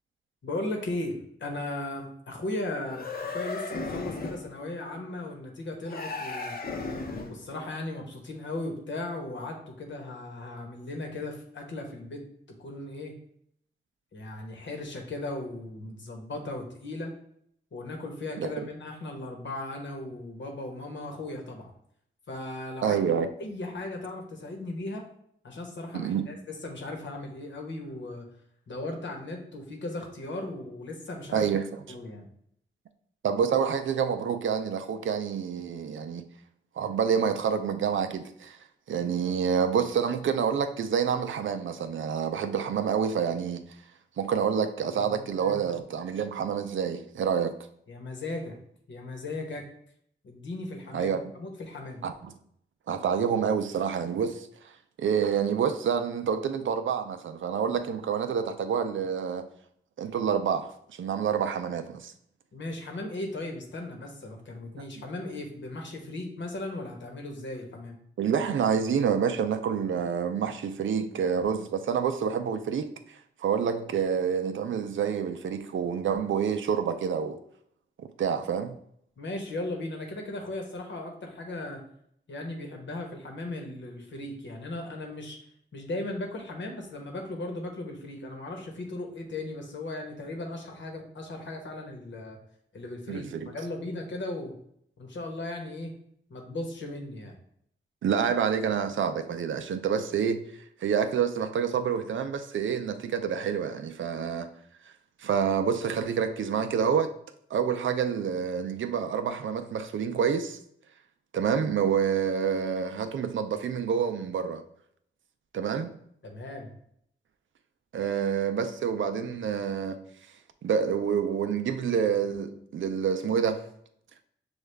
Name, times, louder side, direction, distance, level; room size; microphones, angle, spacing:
voice 1, 0.4-6.6 7.3-12.2 12.6-13.1 14.1-17.1 17.7-21.7 22.3-23.0 23.4-25.1 25.4-28.2 28.7-31.4 31.9-32.3 39.2-39.4 44.9-45.7 47.9-48.5 48.9-49.7 50.2-52.0 62.5-68.0 79.2-81.8 82.3-85.4 85.7-92.4 92.7-94.5 95.0-95.9 96.3-97.3 116.2-116.7, left 2 dB, 70° left, 1.1 m, -37 dB
Cute Machine Start Stop, 2.9-4.5 5.9-7.5, left 3 dB, 50° left, 0.8 m, -35 dB
voice 2, 18.4-18.7 22.8-23.3 25.9-26.2 31.3-31.7 33.2-36.3 36.8-38.6 38.9-43.7 44.2-47.6 50.9-51.3 52.0-52.3 52.9-54.7 55.0-59.5 60.0-62.1 68.2-77.4 78.0-78.8 93.1-93.5 98.0-100.4 100.8-104.5 104.8-104.9 105.2-107.1 107.5-110.6 111.3-114.6 115.5-115.9 117.9-120.0 120.6-123.6, right 7 dB, 85° right, 0.5 m, -28 dB
6.3 x 2.4 x 3.3 m
cardioid pair, 65°, 20 cm